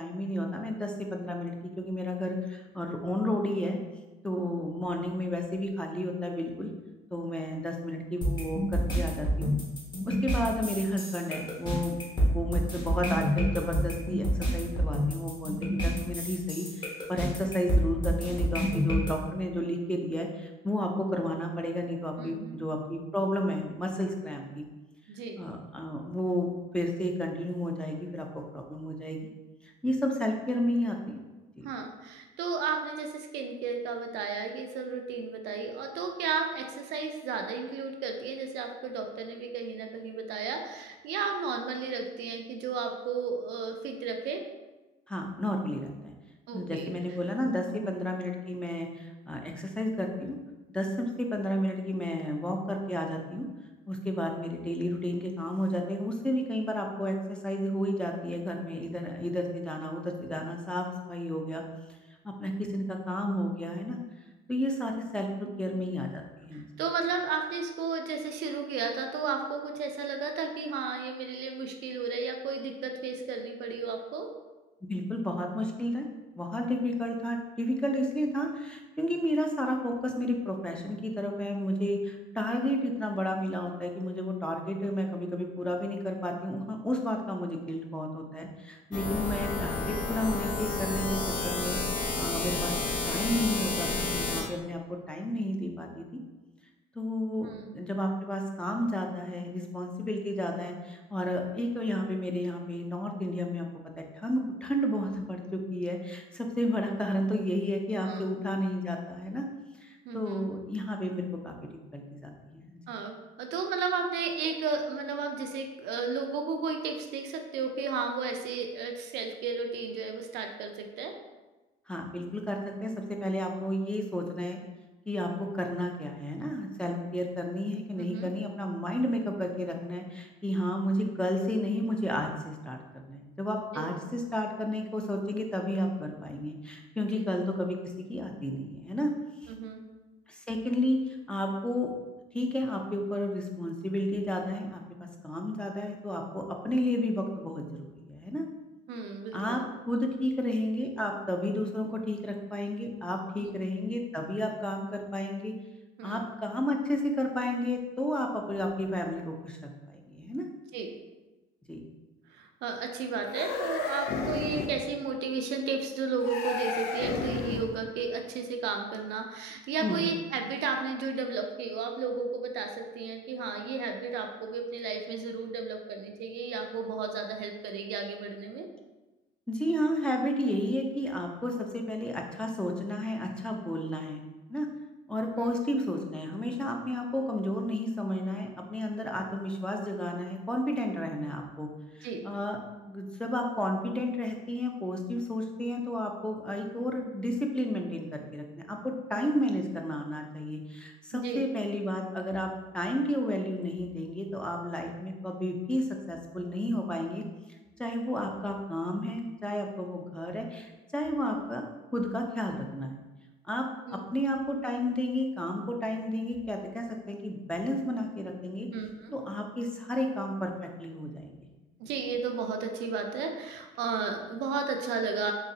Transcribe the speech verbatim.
Time ही नहीं होता, मैं दस से पंद्रह मिनट की, क्योंकि मेरा घर और ऑन रोड ही है, तो मॉर्निंग में वैसे भी खाली होता है बिल्कुल, तो मैं दस मिनट की वो वॉक करके आ जाती हूँ। उसके बाद मेरे हस्बैंड हैं, वो वो मुझसे बहुत आजकल ज़बरदस्ती एक्सरसाइज करवाते हैं, वो बोलते हैं कि दस मिनट ही सही, पर एक्सरसाइज ज़रूर करनी है, नहीं तो आपकी जो डॉक्टर ने जो लिख के दिया है, वो आपको करवाना पड़ेगा, नहीं तो हुँ, आपकी हुँ। जो आपकी प्रॉब्लम है मसल्स क्रैम्प की, जी। अ अ, वो फिर से कंटिन्यू हो जाएगी, फिर आपको प्रॉब्लम हो जाएगी। ये सब सेल्फ केयर में ही आते हैं। जी। हाँ, तो आपने जैसे स्किन केयर का बताया, ये सब रूटीन बताई और तो क्या आप एक्सरसाइज़ ज़्यादा इंक्लूड करती हैं, जैसे आपको डॉक्टर ने भी कहीं न कहीं बताया, या आप नॉर्मली रखती हैं कि जो आपको अ, फिट रखे? हाँ, नॉर्मली रहता है। ओके। जैसे मैंने बोला ना, दस से पंद्रह मिनट की मैं अ, एक्सरसाइज़ करती हूँ, दस से पंद्रह मिनट की मैं वॉक करके आ जाती हूँ। उसके बाद मेरे डेली रूटीन के काम हो जाते हैं, उससे भी कई बार आपको एक्सरसाइज़ हो ही जाती है घर में, इधर इधर से जाना, उधर से जाना, साफ-सफाई हो गया, अपना किचन का काम हो गया, है ना? तो ये सारी सेल्फ केयर में ही आ जाती हैं। जी। तो मतलब आपने इसको जैसे शुरू किया था, तो आपको कुछ ऐसा लगा था कि हाँ, ये मेरे लिए मुश्किल हो रहा है या कोई दिक्कत फेस करनी पड़ी हो आपको? बिल्कुल, बहुत मुश्किल था, बहुत डिफ़िकल्ट था। डिफ़िकल्ट इसलिए था क्योंकि मेरा सारा फ़ोकस मेरे प्रोफ़ेशन की तरफ है। मुझे टारगेट इतना बड़ा मिला होता है कि मुझे वो टारगेट मैं कभी-कभी पूरा भी नहीं कर पाती हूँ। हाँ, उस बात का मुझे गिल्ट बहुत होता है। लेकिन मैं टारगेट पूरा होने के करने के चक्कर में अ, मेरे पास टाइम नहीं होता था, मैं वहाँ पे अपने आप को टाइम नहीं दे पाती थी। तो हुँ। जब आपके पास काम ज़्यादा है, रिस्पॉन्सिबिलिटी ज़्यादा है, और एक यहाँ पे मेरे यहाँ पे नॉर्थ इंडिया में आपको पता है ठंड ठंड बहुत बढ़ चुकी है। सबसे बड़ा कारण तो यही है कि आपसे हाँ। उठा नहीं जाता, है ना? हुँ, हुँ। तो यहाँ पे मेरे को काफ़ी डिफ़िकल्टीज़ आती हैं। जी। हाँ, तो मतलब आपने एक अ, मतलब आप जैसे अ, लोगों को कोई टिप्स दे सकते हो कि हाँ, वो ऐसे अ, सेल्फ केयर रूटीन जो है वो स्टार्ट कर सकता है? हाँ, बिल्कुल कर सकते हैं। सबसे पहले आपको ये सोचना है कि आपको करना क्या है, है ना? सेल्फ केयर करनी है कि हुँ, नहीं हुँ। करनी? अपना माइंड मेकअप करके रखना है कि हाँ, मुझे कल से नहीं, मुझे आज से स्टार्ट करना है। जब आप जी। आज से स्टार्ट करने को सोचेंगे तभी आप कर पाएँगे, क्योंकि कल तो कभी किसी की आती नहीं है, है ना? हुँ, हुँ। सेकंडली आपको, ठीक है, आपके ऊपर रिस्पॉन्सिबिलिटी ज़्यादा है, आपके पास काम ज़्यादा है, तो आपको अपने लिए भी वक़्त बहुत ज़रूरी है, है ना? हुँ, बिल्कुल। आप खुद ठीक रहेंगे, आप तभी दूसरों को ठीक रख पाएँगे, आप ठीक हुँ, रहेंगे तभी आप काम कर पाएँगे, आप हुँ। काम अच्छे से कर पाएँगे तो आप अप आपकी फैमिली को खुश रख पाएँगे, है ना? जी। जी। अ, अच्छी बात है। तो आप कोई एक ऐसी मोटिवेशन टिप्स जो लोगों को दे सकती है, तो यही होगा कि अच्छे से काम करना, या हुँ। कोई एक हैबिट आपने जो डेवलप की हो, आप लोगों को बता सकती हैं कि हाँ, ये हैबिट आपको भी अपनी लाइफ में ज़रूर डेवलप करनी चाहिए, ये आपको बहुत ज़्यादा हेल्प करेगी आगे बढ़ने में? जी हाँ, हैबिट यही है कि आपको सबसे पहले अच्छा सोचना है, अच्छा बोलना है, है ना? और हुँ, पॉज़िटिव सोचना है, हमेशा अपने आप को कमज़ोर नहीं समझना है, अपने अंदर आत्मविश्वास जगाना है, कॉन्फिडेंट रहना है आपको। जी। अ, जब आप कॉन्फिडेंट रहते हैं, पॉज़िटिव सोचते हैं, तो आपको अ, एक और डिसिप्लिन मेंटेन करके रखना है, आपको टाइम मैनेज करना आना चाहिए। जी। सबसे पहली बात, अगर आप टाइम की वैल्यू नहीं देंगे, तो आप लाइफ़ में कभी भी सक्सेसफुल नहीं हो पाएँगे। चाहे वो आपका काम है, चाहे आपका वो घर है, चाहे वो आपका खुद का ख़्याल रखना है। आप हुँ, अपने आप को टाइम देंगे, काम को टाइम देंगे, कहते कह सकते हैं कि बैलेंस बना के रखेंगे, हुँ, हुँ। तो आपके सारे काम परफेक्टली हो जाएँगे। जी, ये तो बहुत अच्छी बात है। अ, बहुत अच्छा लगा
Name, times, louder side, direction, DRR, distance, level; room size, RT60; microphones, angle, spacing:
voice 1, 0.0-3.8 4.2-6.7 7.1-9.5 10.0-24.6 25.4-29.3 29.8-31.2 31.6-31.7 45.1-46.1 46.5-50.4 50.7-53.5 53.9-61.6 62.2-64.0 64.5-66.6 74.8-76.1 76.4-91.8 92.1-92.7 93.0-96.2 97.0-103.7 104.0-109.5 109.8-112.8 121.9-124.6 125.1-132.8 133.1-139.1 139.4-139.5 140.3-141.0 141.3-141.9 142.3-144.8 145.2-148.4 149.3-155.5 156.0-159.6 159.9-160.5 161.7-161.8 169.8-170.0 179.5-184.2 184.5-184.7 185.1-191.7 192.0-192.6 192.9-207.2 207.8-211.6 211.9-213.0 213.5-218.7 219.1-221.2, left 1 dB, 5° left, 2 dB, 0.5 m, -32 dB
sound 1, 8.2-19.1, equal, 25° left, 1.2 m, -28 dB
voice 2, 22.2-22.6 25.1-25.4 31.6-44.4 46.5-46.9 47.7-47.9 65.4-65.8 66.5-74.3 97.4-97.9 108.0-108.4 110.1-110.5 112.9-121.1 128.0-128.3 133.7-133.9 137.1-137.3 139.5-139.8 148.9-149.7 153.4-153.5 156.0-156.2 160.7-160.9 162.3-178.7 185.4-185.5 192.0-192.2 199.1-199.4 201.1-201.4 213.9-214.1 218.7-219.2 221.8-225.3, right 5 dB, 80° right, 4 dB, 0.5 m, -34 dB
sound 2, 88.9-94.4, left 3 dB, 55° left, 0.8 m, -31 dB
sound 3, 163.2-164.9 166.2-167.8, left 5 dB, 75° left, 0.4 m, -33 dB
3.9 x 3.1 x 2.7 m, 1.1 s
cardioid pair, 110°, 17 cm